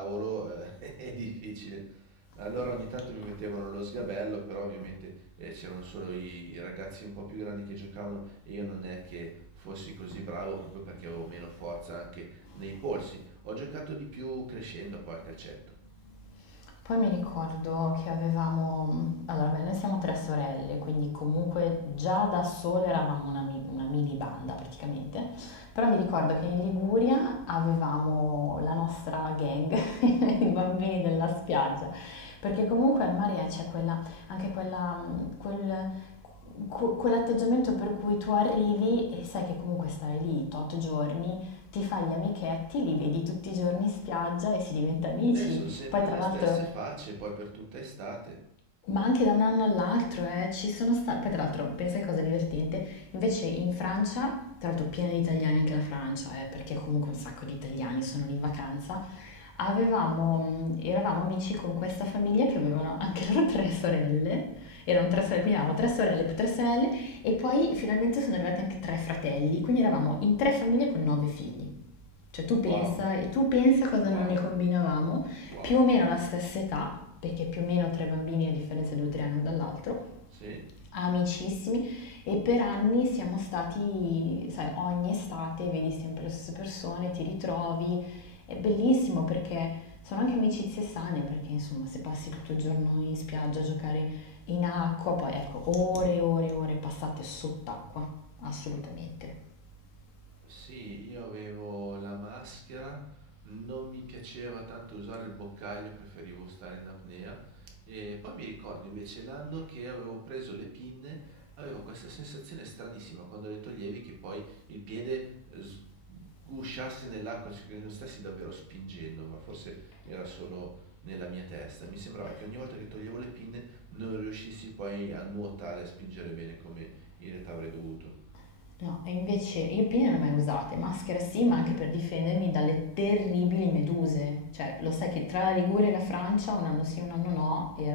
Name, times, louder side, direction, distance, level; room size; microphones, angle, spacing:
voice 1, 0.0-15.8 45.3-48.4 72.6-73.0 74.1-74.4 75.4-75.8 80.3-80.7 100.4-103.0 103.4-115.8 116.1-128.1, right 3 dB, 75° right, 2.5 m, -40 dB
voice 2, 16.9-36.0 36.6-46.6 48.9-71.7 72.3-80.1 80.9-88.2 88.5-89.8 90.1-98.1 98.4-99.3 128.8-137.9, left 3 dB, 90° left, 2.7 m, -29 dB
8.3 x 5.6 x 2.4 m
omnidirectional pair, 3.7 m